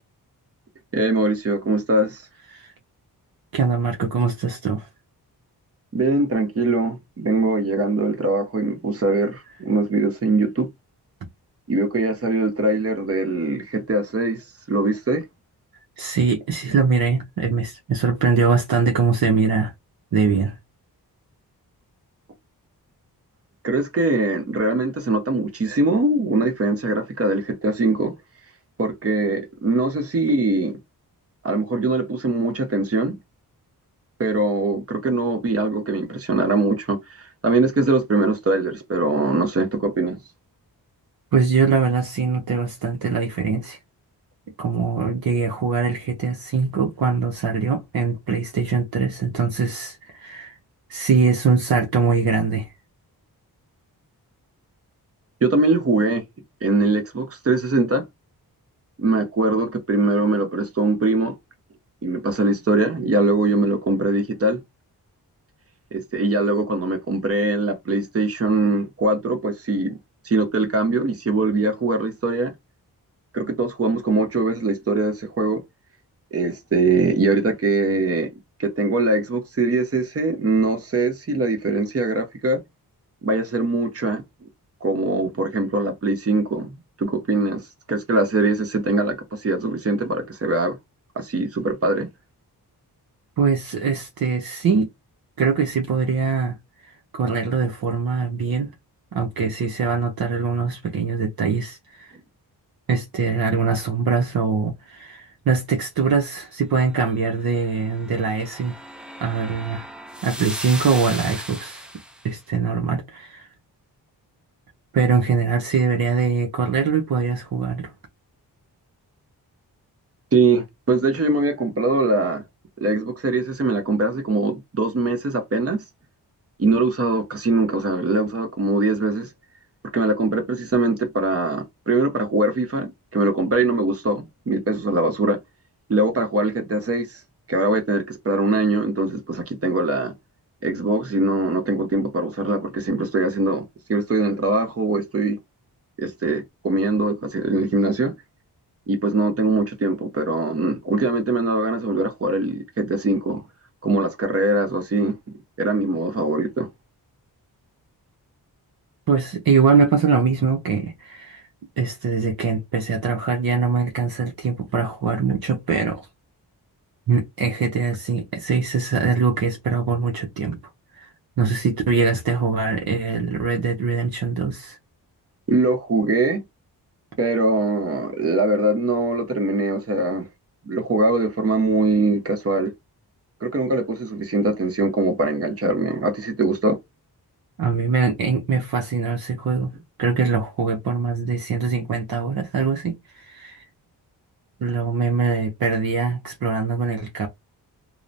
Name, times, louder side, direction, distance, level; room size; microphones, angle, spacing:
voice 1, 0.9-2.2 5.9-10.7 11.7-14.4 14.7-15.2 23.6-28.1 28.8-30.8 31.4-33.1 34.2-40.2 55.4-56.2 56.6-58.0 59.0-61.3 62.0-64.6 65.9-70.0 70.2-72.5 73.3-75.6 76.3-78.3 78.6-82.6 83.2-84.2 84.8-86.7 87.0-87.6 87.9-90.8 91.2-92.1 120.3-122.4 122.8-125.8 126.6-129.3 129.9-135.4 135.9-137.2 137.5-140.1 140.6-143.6 143.9-145.4 146.0-148.1 148.9-153.4 153.8-155.1 155.6-156.7 175.5-176.4 177.2-180.3 180.7-182.7 183.4-186.8, right 2 dB, 35° right, 0.9 m, -22 dB
voice 2, 3.5-4.9 16.0-19.7 20.1-20.5 41.3-43.8 44.6-50.5 50.9-52.7 93.4-94.9 95.4-96.6 97.1-98.7 99.1-102.1 102.9-108.8 109.2-109.8 110.2-111.9 112.2-113.5 114.9-117.9 159.1-161.4 161.8-166.1 167.1-170.6 171.0-171.1 171.4-174.8 187.6-189.7 190.0-193.6 194.6-197.3, right 5 dB, 60° right, 0.7 m, -22 dB
Misty Step, 107.6-112.3, equal, ahead, 0.4 m, -36 dB
2.9 x 2.1 x 2.5 m
cardioid pair, 70°, 40 cm